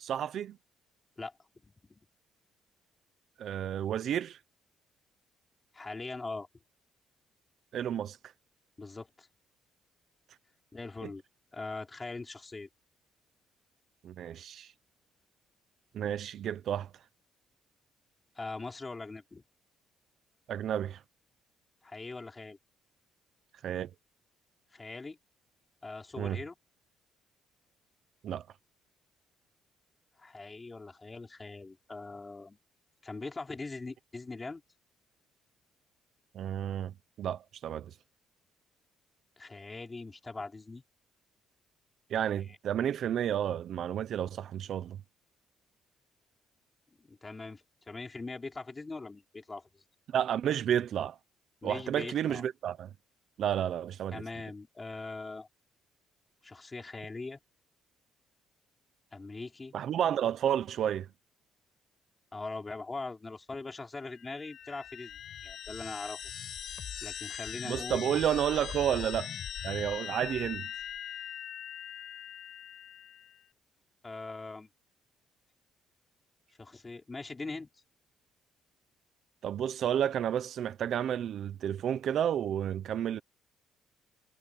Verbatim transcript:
صحفي. لا. آه وزير. حاليا اه. ايلون ماسك. بالظبط. زي الفل. آه تخيل انت شخصيا. ماشي. ماشي جبت واحدة. آه مصري ولا اجنبي؟ أجنبي. حقيقي ولا خيال؟ خيال. خيالي. آه سوبر مم. هيرو؟ لا. حقيقي ولا خيال؟ خيال. آه كان بيطلع في ديزني ديزني لاند؟ مم. لا مش تبع ديزني. خيالي مش تبع ديزني. يعني ثمانين في المية اه معلوماتي لو صح ان شاء الله. تمام. ثمانين في المية بيطلع في ديزني ولا مش بيطلع في ديزني؟ لا مش بيطلع. هو مش احتمال كبير مش بيطلع. بيطلع فاهم. لا لا لا مش تبع ديزني. تمام. آه شخصية خيالية. أمريكي. محبوب عند الأطفال شوية. أو لو بحوار إن الأصفار يبقى الشخصية اللي في دماغي بتلعب في ديزني، يعني ده اللي أنا أعرفه. لكن خلينا بص طب قول لي نقول. وانا اقول لك هو ولا لا. يعني أقول عادي هند. آه شخصية ماشي، اديني هنت. طب بص اقول لك انا بس محتاج اعمل تليفون كده ونكمل.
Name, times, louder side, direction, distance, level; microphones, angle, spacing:
voice 1, 0.0-0.6 3.4-4.4 7.7-8.2 14.0-14.7 15.9-16.9 20.5-21.0 23.6-23.9 26.2-26.4 28.2-28.4 36.3-36.9 37.2-37.9 42.1-45.0 50.1-51.2 51.6-52.9 53.4-54.2 59.7-61.1 67.6-69.3 69.6-70.7 79.4-83.2, right 10 dB, 50° right, 0.7 m, -31 dB
voice 2, 1.6-2.0 5.7-6.5 8.8-9.3 10.7-11.2 11.5-12.7 18.4-19.4 21.8-22.6 24.7-25.2 25.8-26.6 30.2-32.6 33.0-34.6 39.4-40.8 42.5-42.6 47.0-49.8 51.6-52.4 54.1-55.5 56.4-57.4 59.1-59.8 62.3-66.2 67.0-68.0 74.0-74.7 76.6-77.7, left 3 dB, 15° left, 3.8 m, -41 dB
sound 1, 64.1-73.4, left 9 dB, 50° left, 4.9 m, -41 dB
cardioid pair, 160°, 0 cm